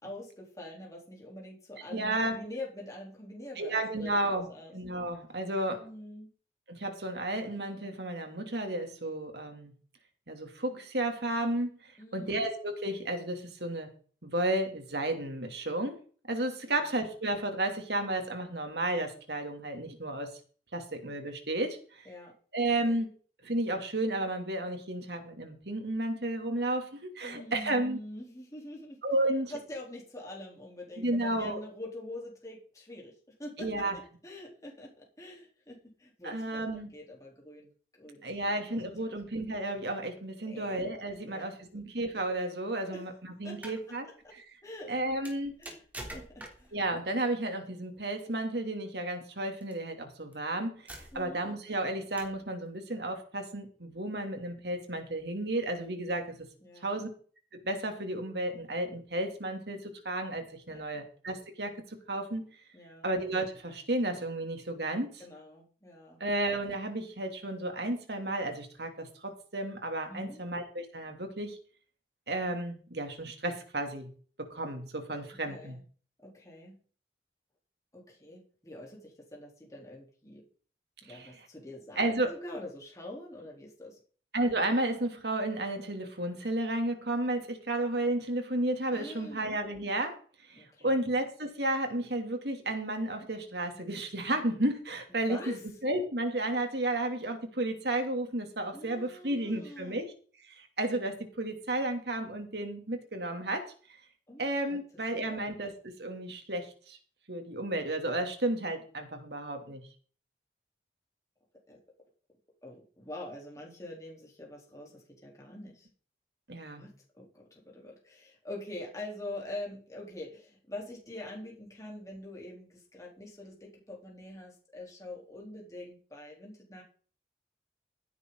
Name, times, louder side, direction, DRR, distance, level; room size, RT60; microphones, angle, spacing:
voice 1, 0.0-4.8 5.7-6.3 12.0-12.5 16.7-16.8 22.1-22.4 22.8-23.0 27.2-29.0 29.5-39.4 40.4-40.8 41.2-41.5 42.8-43.0 43.4-44.0 44.2-44.3 44.6-44.9 45.6-45.8 46.1-46.8 51.1-51.5 56.6-57.1 60.7-61.0 62.7-63.1 64.9-66.2 70.1-70.4 75.3-75.8 76.2-76.8 77.9-80.5 81.0-84.0 88.9-89.4 90.6-91.0 95.3-95.6 98.7-100.0 104.3-104.8 105.2-105.6 111.7-111.8 112.6-115.9 116.7-126.8, left 1 dB, 20° left, -2 dB, 3.8 m, -45 dB
voice 2, 1.9-2.3 3.6-4.5 4.7-5.8 6.7-9.7 10.3-13.9 14.2-16.0 16.3-20.3 20.7-22.1 22.5-23.1 23.4-28.0 29.0-29.5 31.0-31.6 33.6-34.0 36.2-36.9 38.2-44.1 44.4-44.5 44.9-45.5 46.7-56.5 56.8-57.1 57.5-62.4 63.0-65.2 66.2-71.6 72.3-74.1 74.4-75.8 81.1-81.3 82.0-82.3 84.3-90.2 90.5-100.1 100.4-103.7 104.4-107.0 107.3-109.8 116.5-116.8, right 1 dB, 70° right, 5 dB, 3.0 m, -32 dB
sound 1, 43.4-43.8 45.2-46.8 48.1-48.3 49.6-49.7 50.3-50.4 50.9-51.4 52.2-52.5, right 1 dB, 10° right, 3.3 m, -45 dB
16.0 x 9.6 x 4.0 m, 0.42 s
head